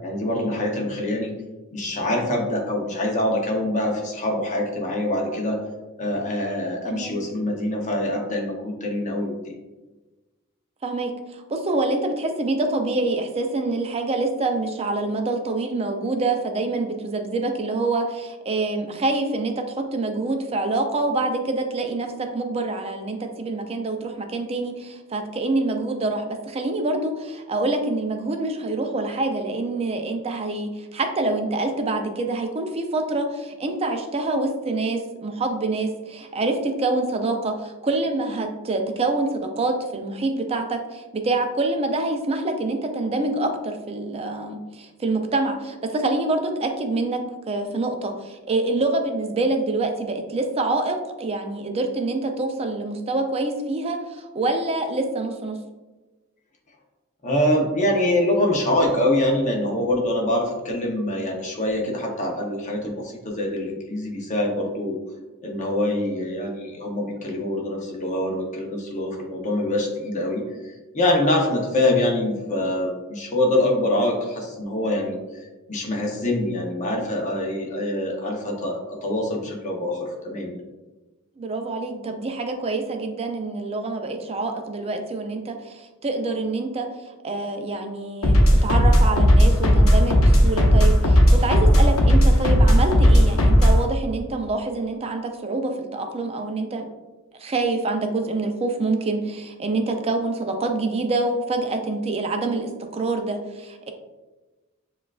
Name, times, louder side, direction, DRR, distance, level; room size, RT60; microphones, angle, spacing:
voice 1, 0.0-1.3 1.7-5.6 6.0-9.3 57.2-65.0 65.4-80.5, left 1 dB, 35° left, 0 dB, 0.7 m, -24 dB
voice 2, 6.8-7.1 10.8-55.6 81.4-86.9 87.2-96.9 97.4-103.9, right 2 dB, 30° right, 5 dB, 0.4 m, -26 dB
sound 1, 88.2-93.9, equal, 65° left, 0.7 m, -15 dB
6.9 x 2.4 x 2.4 m, 1.2 s
head